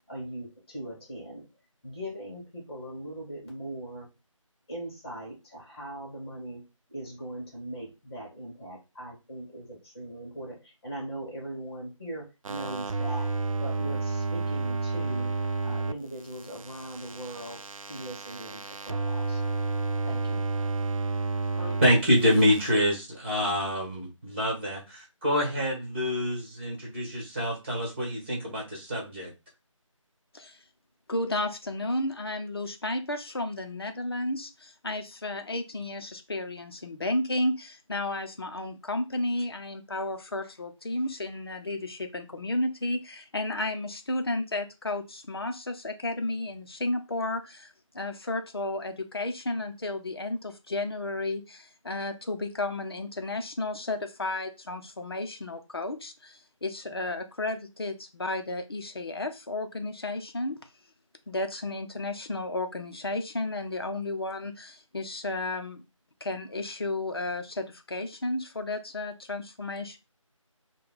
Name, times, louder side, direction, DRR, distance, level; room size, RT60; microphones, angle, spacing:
voice 1, 0.1-1.5 1.8-4.1 4.7-6.6 6.9-13.3 13.6-15.3 15.6-17.6 17.9-19.4 20.0-20.4, right 1 dB, 15° left, -3 dB, 1.9 m, -40 dB
sound 1, 12.4-15.9 16.3-21.9 22.2-22.7, right 3 dB, 75° right, 0.5 m, -31 dB
voice 2, 21.6-29.3, equal, 20° right, -2 dB, 1.5 m, -26 dB
voice 3, 31.1-60.6 61.3-65.8 66.2-70.0, left 2 dB, 45° left, 6 dB, 0.7 m, -33 dB
4.4 x 2.3 x 3.7 m, 0.27 s
figure-of-eight pair, 165°, 17 cm